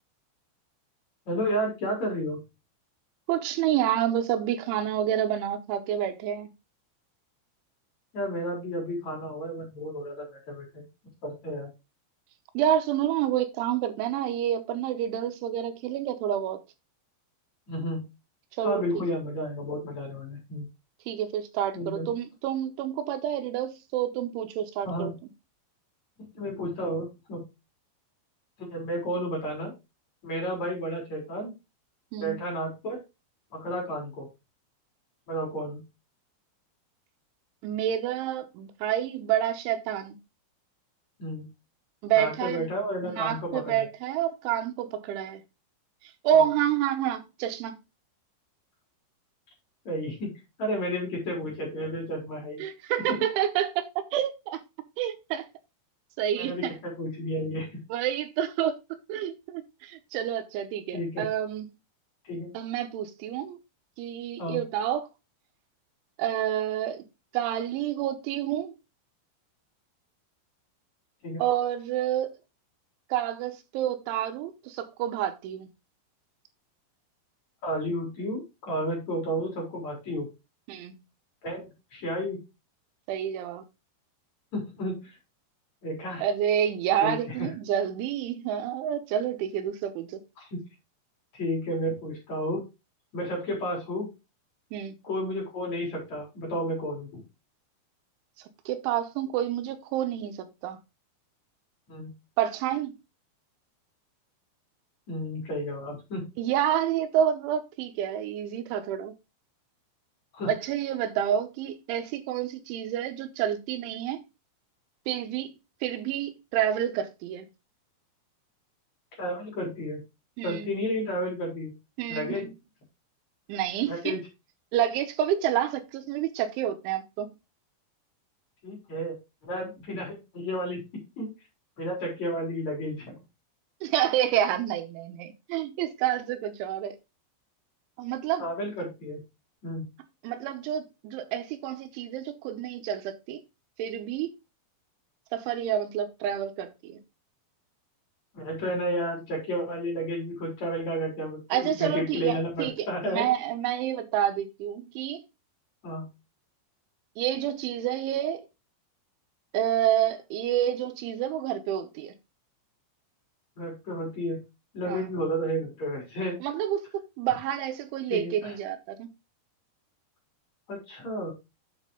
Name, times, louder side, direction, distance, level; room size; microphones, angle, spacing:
voice 1, 1.3-2.4 8.1-10.9 11.2-11.7 17.7-18.0 18.6-20.6 21.7-22.1 24.8-25.1 26.3-27.5 28.6-29.7 30.2-31.5 32.2-33.0 33.5-34.3 35.3-35.8 41.2-41.5 42.2-43.8 46.3-46.4 49.8-52.6 53.1-53.2 56.4-57.8 60.9-61.3 62.2-62.5 64.4-64.6 71.2-71.5 77.6-80.3 81.4-82.4 84.5-85.2 85.8-86.2 87.0-87.5 90.4-90.6 91.3-92.6 93.1-94.1 95.0-97.2 101.9-102.1 105.1-106.3 110.3-110.5 119.2-120.0 120.4-121.7 122.1-122.5 123.9-124.2 128.6-129.1 129.4-131.3 131.8-133.2 138.4-139.2 139.6-139.9 148.3-153.3 155.8-156.1 163.6-164.4 164.7-166.4 168.1-168.5 170.7-171.3, equal, 40° left, 4.9 m, -32 dB
voice 2, 3.3-6.5 12.5-16.6 18.5-18.8 21.1-25.1 32.1-32.4 37.6-40.2 42.0-42.7 43.0-45.4 46.2-47.7 52.6-54.6 55.0-55.5 56.2-56.8 57.9-61.7 62.5-63.6 64.0-65.1 66.2-67.0 67.3-68.7 71.4-72.3 73.1-75.7 80.7-81.0 83.1-83.6 86.2-90.2 94.7-94.9 98.7-100.8 102.4-103.0 106.4-109.1 110.5-114.2 115.1-115.6 115.8-117.5 120.4-120.7 122.0-122.5 123.5-124.1 124.7-127.3 133.8-137.0 138.0-138.4 140.2-143.4 143.8-144.3 145.3-147.0 151.5-155.2 157.2-158.5 159.5-162.1 164.9-165.0 166.4-166.9 167.2-169.1, right 10 dB, 85° right, 3.4 m, -28 dB
8.2 x 6.4 x 3.8 m
omnidirectional pair, 5.4 m